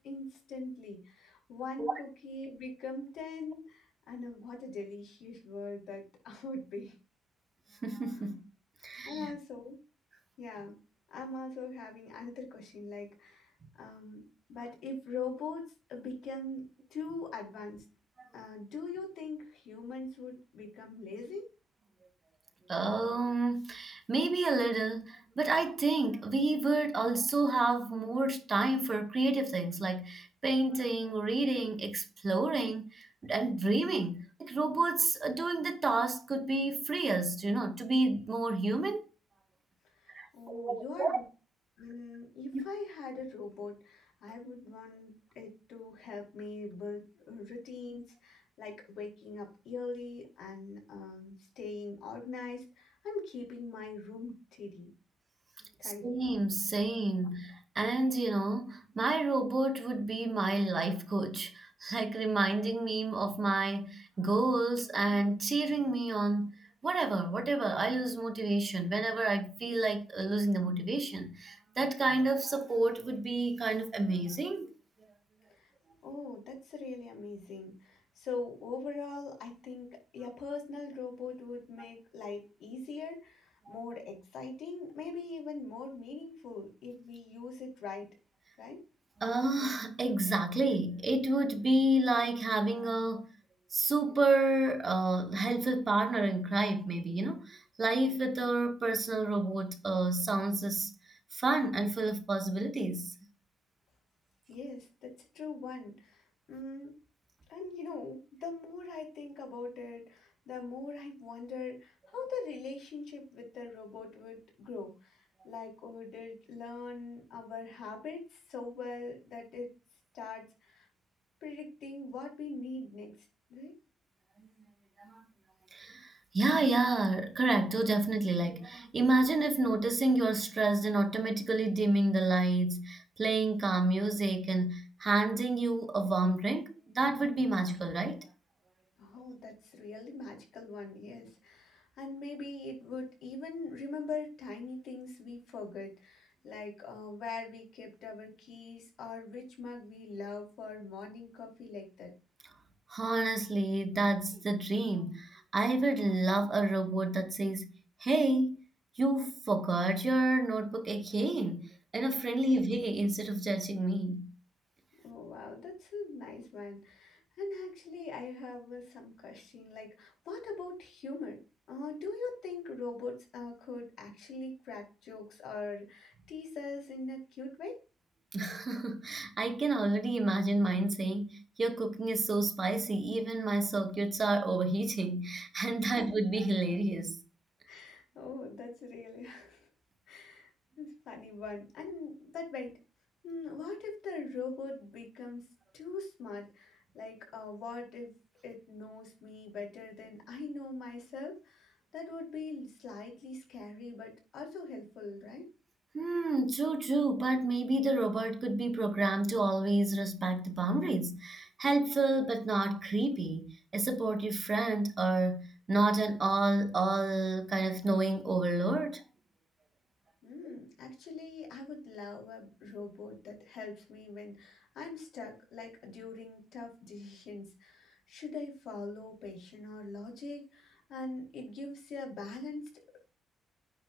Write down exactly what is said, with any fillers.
Instantly. One cookie become ten, and uh, what a delicious world that would be. And also, yeah, I'm also having another question like, um, but if robots become too advanced, uh, do you think humans would become lazy? Um, maybe a little, but I think we would also have more time for creative things like painting, reading, exploring, and dreaming. Like robots uh, doing the task could be free us, you know, to be more human. Oh, you are. Mm, if I had a robot, I would want it to help me build routines like waking up early and um, staying organized and keeping my room tidy. Tidy. Same, same. And you know, my robot would be my life coach, like reminding me of my goals and cheering me on whatever, whatever. I lose motivation whenever I feel like uh, losing the motivation. That kind of support would be kind of amazing. Oh, that's really amazing. So, overall, I think a personal robot would make life easier, more exciting, maybe even more meaningful if we use it right, right? Uh, exactly. It would be like having a super uh, helpful partner in crime, maybe, you know. Life with a personal robot uh, sounds as fun and full of possibilities. Yes, that's a true one. Mm, and you know, the more I think about it, the more I wonder how the relationship with the robot would grow. Like, would it learn our habits so well that it starts predicting what we need next, right? Yeah, yeah, correct. Oh, definitely. Like, imagine if noticing you're stressed and automatically dimming the lights, playing calm music, and handing you a warm drink. That would be magical, right? Oh, that's really magical one, yes. And maybe it would even remember tiny things we forget, like uh, where we kept our keys or which mug we love for morning coffee, like that. Honestly, that's the dream. I would love a robot that says, "Hey, you forgot your notebook again," in a friendly way instead of judging me. Oh, wow, that's a nice one. And actually, I have uh, some question like, what about humor? Uh, do you think robots uh, could actually crack jokes or tease us in a cute way? I can already imagine mine saying, "Your cooking is so spicy, even my circuits are overheating," and that would be hilarious. Oh, that's really It's funny one. And but wait, hmm, what if the robot becomes too smart? Like, uh, what if it knows me better than I know myself? That would be slightly scary, but also helpful, right? Hmm, true, true. But maybe the robot could be programmed to always respect the boundaries. Helpful but not creepy. A supportive friend or not an all all kind of knowing overlord. Hmm. Actually, I would love a robot that helps me when I'm stuck, like during tough decisions. Should I follow passion or logic? And it gives a balanced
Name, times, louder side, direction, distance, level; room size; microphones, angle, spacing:
voice 1, 0.0-6.9 8.1-8.2 8.8-9.8 10.4-10.8 11.1-13.5 13.8-17.8 18.3-21.5 40.0-41.2 41.8-54.9 55.8-56.2 75.5-75.7 76.0-88.1 88.6-88.8 104.5-106.9 107.5-119.7 120.1-120.9 121.4-123.1 123.5-123.7 139.0-152.1 165.0-171.4 171.7-177.8 185.9-186.1 187.7-189.7 190.1-190.5 190.8-192.8 193.2-195.5 195.7-198.1 198.4-205.5 220.2-232.7, left 3 dB, 75° left, 4.7 m, -43 dB
voice 2, 7.8-8.4 8.8-9.3 22.7-39.0 40.1-41.2 42.5-42.6 55.8-74.7 89.2-93.3 93.7-100.9 101.3-103.1 125.0-125.2 125.7-138.2 152.9-157.7 158.0-158.6 159.0-164.3 178.3-187.2 205.9-219.0, right 2 dB, 35° right, 2.0 m, -30 dB
9.8 x 6.7 x 2.7 m
cardioid pair, 90°, 0 cm